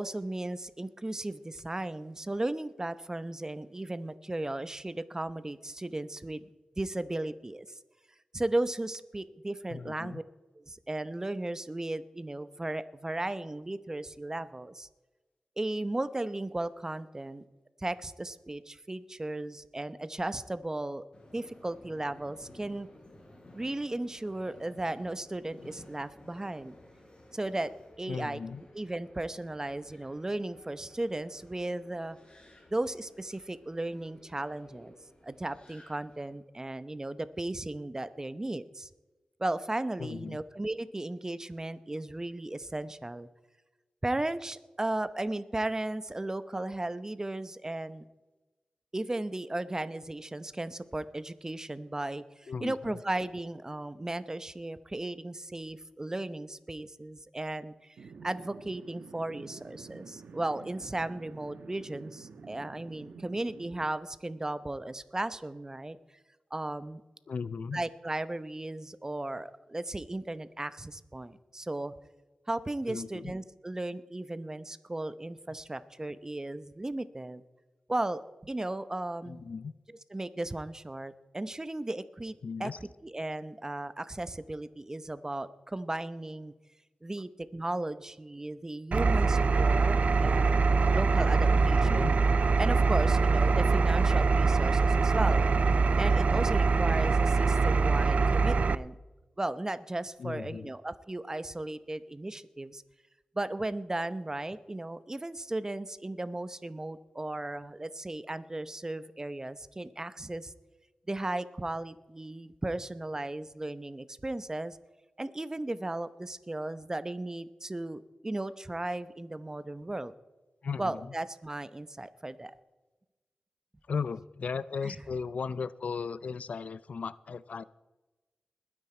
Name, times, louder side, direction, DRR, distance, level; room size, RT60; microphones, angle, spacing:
voice 1, 0.0-6.5 6.8-7.8 8.3-10.2 10.7-14.9 15.6-17.4 17.8-21.0 21.3-22.9 23.5-26.7 27.3-28.4 28.7-32.2 32.7-34.9 35.2-38.9 39.4-43.3 44.0-48.0 48.9-66.0 66.5-67.0 67.7-71.9 72.5-77.4 77.9-79.5 80.1-82.3 82.6-86.5 87.0-92.1 92.6-95.5 96.0-99.0 99.4-102.8 103.3-110.5 111.1-114.8 115.2-120.1 120.8-122.5 124.8-124.9, right 2 dB, 25° right, 14 dB, 0.8 m, -35 dB
voice 2, 9.7-10.2 28.1-28.6 40.0-40.4 52.5-53.0 67.3-67.8 72.9-73.3 79.3-79.7 82.4-82.8 91.4-92.1 100.2-100.7 120.6-121.1 123.9-127.6, left 5 dB, 70° left, 17 dB, 0.5 m, -36 dB
Subway metro underground, 21.1-36.4, left 1 dB, 40° left, 4.6 m, -56 dB
sound 1, 58.0-63.9, right 5 dB, 90° right, 1.1 m, -49 dB
Engine, 88.9-98.7, right 4 dB, 65° right, 0.4 m, -24 dB
20.5 x 9.8 x 4.4 m, 1.1 s
cardioid pair, 65°, 2 cm